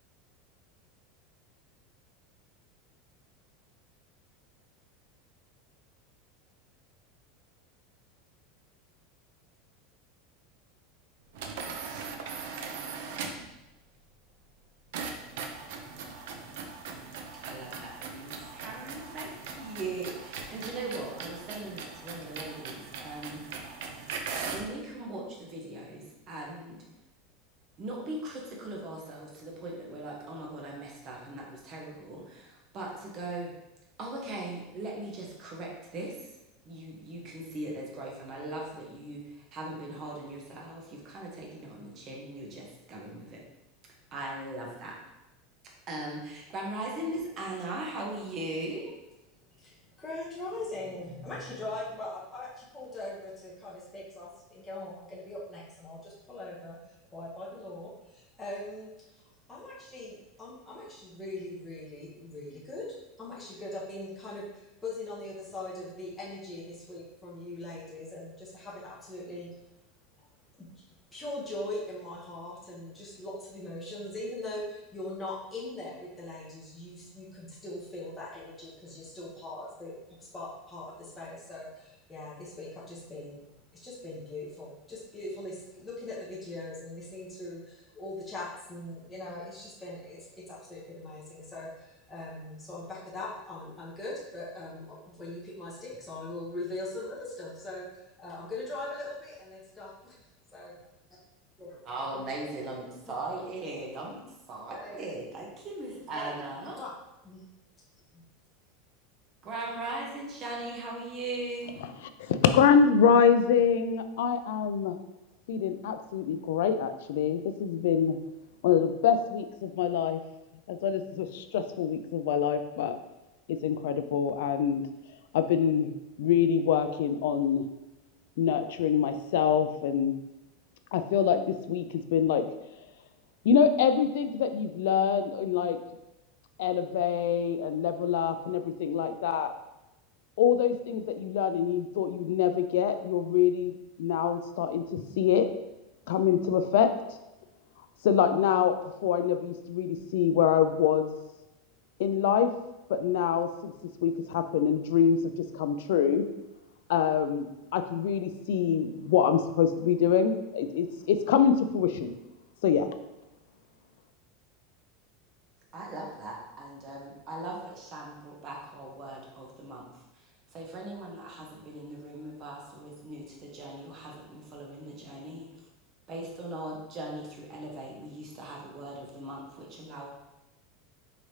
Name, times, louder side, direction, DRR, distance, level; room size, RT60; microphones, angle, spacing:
sound 1, 11.3-13.5 14.9-24.7, right 5 dB, 70° right, 0.5 m, -40 dB
voice 1, 17.4-23.5 24.5-26.8 27.8-33.5 34.0-36.2 36.6-43.4 44.1-45.0 45.9-48.9 101.9-104.2 104.5-106.8 109.4-111.8 165.7-169.8 170.1-175.5 176.1-180.1, right 2 dB, 30° right, -1 dB, 0.8 m, -39 dB
voice 2, 49.5-56.8 57.1-58.9 59.5-62.8 63.2-69.5 70.6-70.7 71.1-79.9 80.2-83.4 83.7-100.2 100.5-100.7 101.6-101.9 102.1-102.2 104.7-105.0 106.1-106.9 107.2-107.4 108.1-108.3, left 2 dB, 5° left, -9 dB, 0.8 m, -41 dB
voice 3, 112.2-115.0 115.5-118.2 118.6-120.2 120.7-123.0 123.5-124.8 125.3-125.9 126.2-127.6 128.4-130.1 130.9-132.5 133.4-135.8 136.6-139.5 140.4-143.7 144.0-145.5 146.1-146.9 148.0-148.7 149.0-151.1 152.0-152.5 152.9-153.7 154.0-156.2 156.9-162.1 162.6-162.9, left 8 dB, 85° left, 10 dB, 0.3 m, -25 dB
4.8 x 3.1 x 2.7 m, 0.96 s
supercardioid pair, 165°, 0 cm